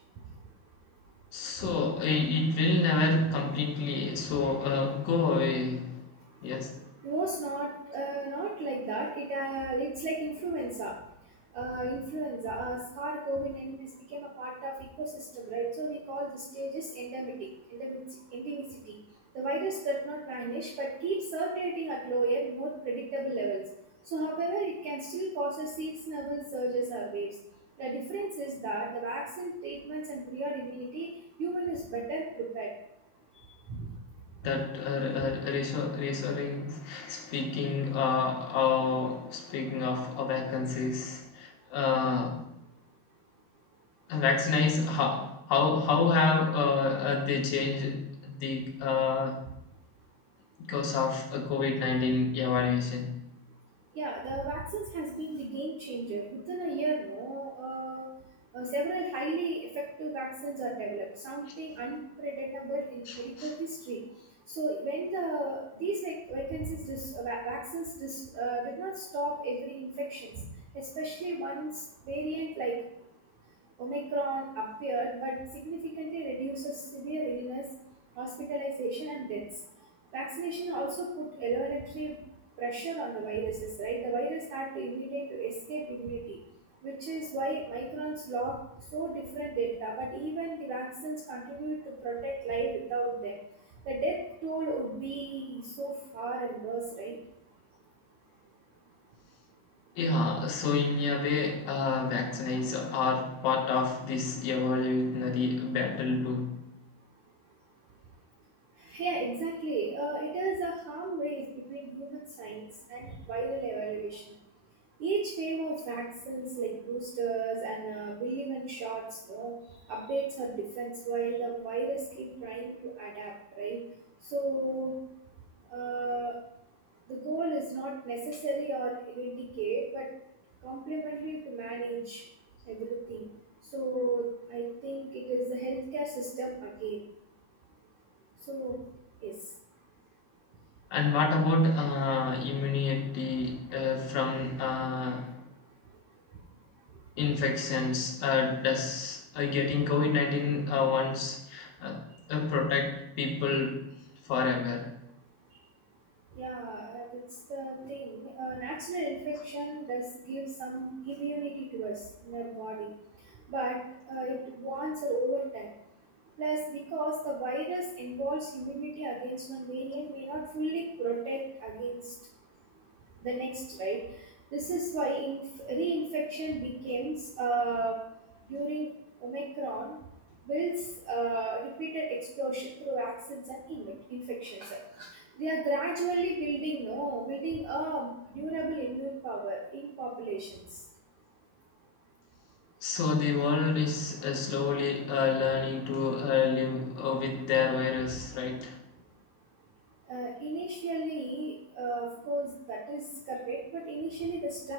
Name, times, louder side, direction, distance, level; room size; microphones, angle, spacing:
voice 1, 1.3-6.0 6.4-6.8 34.4-42.4 44.1-49.4 50.7-53.2 63.4-63.5 100.0-106.5 140.9-145.4 147.2-152.0 152.3-153.8 154.3-154.9 192.8-198.8, left 4 dB, 90° left, 4.0 m, -28 dB
voice 2, 7.0-10.9 11.5-17.4 17.7-18.0 18.3-18.9 19.3-23.6 24.1-27.3 27.8-31.1 31.4-32.7 33.7-33.8 53.9-58.1 58.5-63.5 63.9-64.0 64.6-70.3 70.7-71.7 72.1-72.8 73.8-77.6 78.2-79.4 80.1-82.1 82.6-86.4 86.8-88.6 88.9-93.4 93.9-97.2 108.9-112.6 112.9-114.2 115.0-119.5 119.9-123.8 124.3-124.9 125.7-126.3 127.1-130.1 130.6-132.2 132.7-133.2 133.7-137.0 138.5-138.7 139.2-139.3 156.4-157.2 157.5-162.0 162.2-162.9 163.5-163.8 164.1-165.7 166.4-172.0 173.2-174.0 174.5-178.0 178.5-178.9 179.2-179.9 180.5-180.7 181.1-190.6 200.1-204.7, right 2 dB, 90° right, 1.6 m, -34 dB
17.5 x 7.9 x 2.4 m
omnidirectional pair, 5.3 m